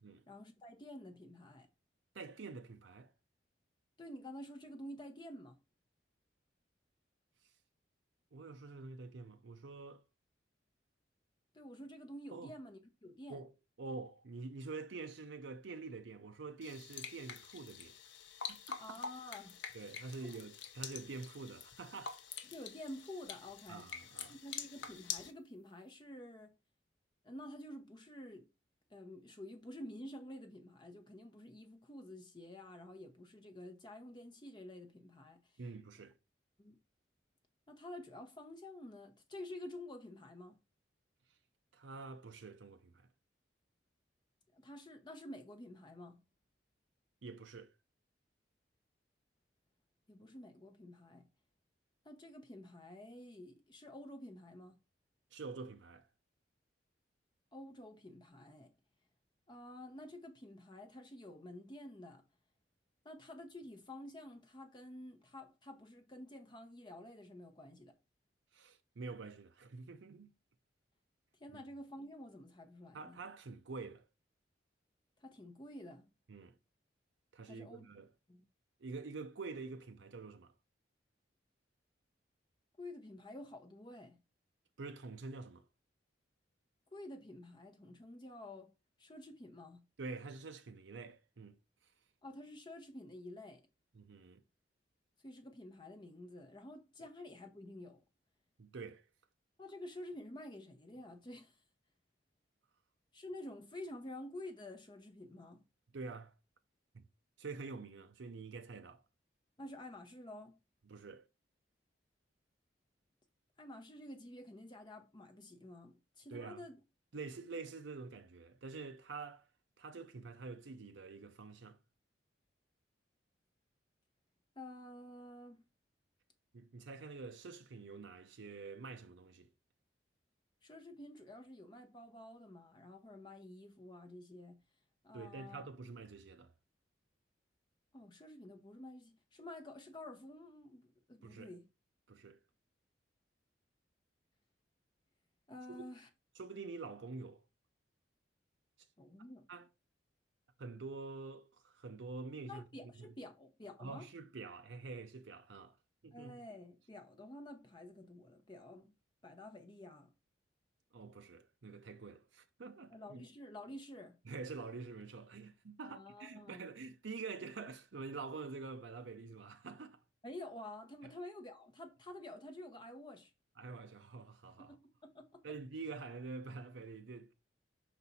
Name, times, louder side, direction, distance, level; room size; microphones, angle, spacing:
voice 1, 0.3-1.7 4.0-5.6 11.5-13.4 18.8-20.4 22.5-23.8 24.3-26.6 27.2-28.5 28.9-35.6 36.6-36.8 37.7-40.6 44.5-46.2 50.1-51.3 52.0-54.8 57.5-58.7 59.5-62.2 63.0-68.0 71.4-73.2 75.2-76.1 77.4-77.9 78.3-78.5 82.8-84.2 86.9-88.7 89.0-89.8 92.2-93.6 95.2-98.0 99.6-101.6 103.1-105.6 109.6-110.6 113.6-116.8 124.6-125.6 130.6-134.6 135.0-135.7 137.9-141.7 145.5-146.1 149.0-149.5 152.4-154.1 156.1-158.9 159.2-160.1 162.9-164.2 165.8-166.6 170.2-173.3 174.6-175.4, left 1 dB, 25° left, 0.7 m, -50 dB
voice 2, 2.1-3.1 7.4-7.5 8.3-10.0 12.3-12.5 13.3-13.5 13.8-18.0 18.5-18.8 19.7-22.2 23.7-24.4 35.6-36.2 41.7-43.1 47.2-47.7 55.3-56.1 68.5-70.3 71.5-71.6 72.9-74.1 76.3-76.6 77.3-78.1 78.8-80.5 84.8-85.7 90.0-91.9 93.9-94.4 98.6-99.1 105.9-106.3 106.9-107.1 107.4-109.0 110.9-111.2 116.3-116.6 117.1-119.5 119.8-121.8 126.5-129.5 135.1-136.5 141.2-141.5 142.1-142.4 145.7-145.9 146.4-147.4 149.5-149.7 150.6-152.6 153.0-153.1 153.8-155.8 156.0-156.4 160.9-163.3 164.3-170.0 171.0-171.1 173.6-174.8 175.4-177.3, right 4 dB, 75° right, 0.6 m, -47 dB
sound 1, 16.6-25.3, left 7 dB, 75° left, 0.8 m, -46 dB
5.8 x 4.1 x 4.1 m
head